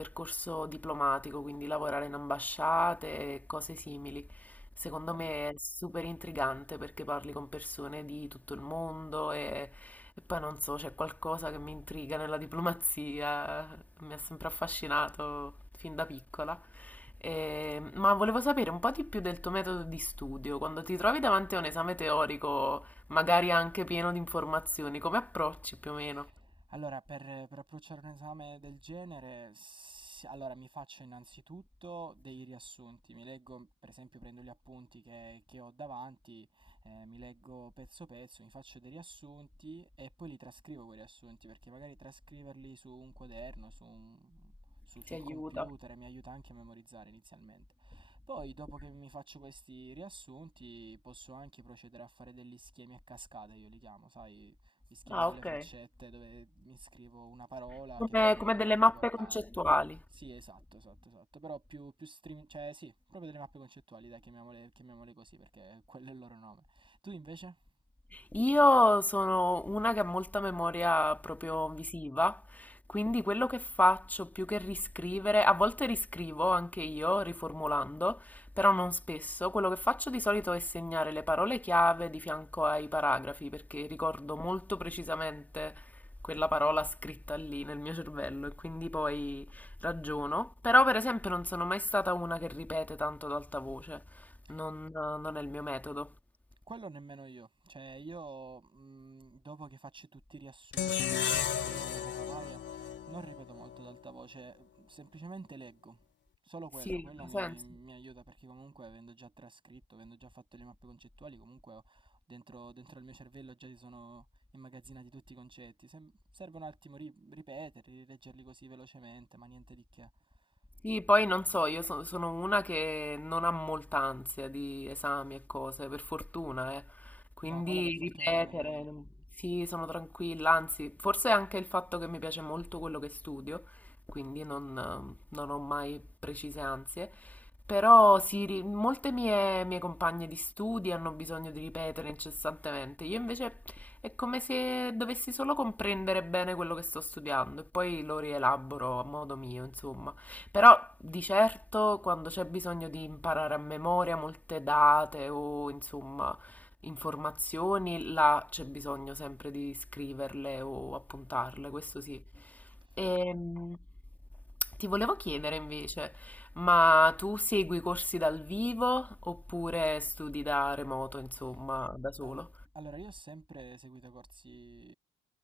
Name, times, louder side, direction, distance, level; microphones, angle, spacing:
voice 1, 0.0-15.5 15.8-26.3 45.1-45.7 55.1-55.7 58.0-60.0 68.1-85.9 86.2-96.1 106.9-107.0 107.3-107.6 120.8-129.1 129.4-133.7 134.1-162.6 163.0-163.8 164.6-172.5, left 1 dB, 10° left, 1.8 m, -31 dB
voice 2, 25.9-44.5 44.9-59.3 60.1-67.6 94.4-94.6 96.7-106.0 106.4-114.2 114.5-120.1 120.4-120.5 127.4-128.8 162.8-163.2 171.4-171.6 172.2-172.4 172.7-174.9, right 3 dB, 25° right, 7.4 m, -49 dB
sound 1, 100.7-103.9, left 9 dB, 65° left, 2.3 m, -34 dB
cardioid pair, 90°, 20 cm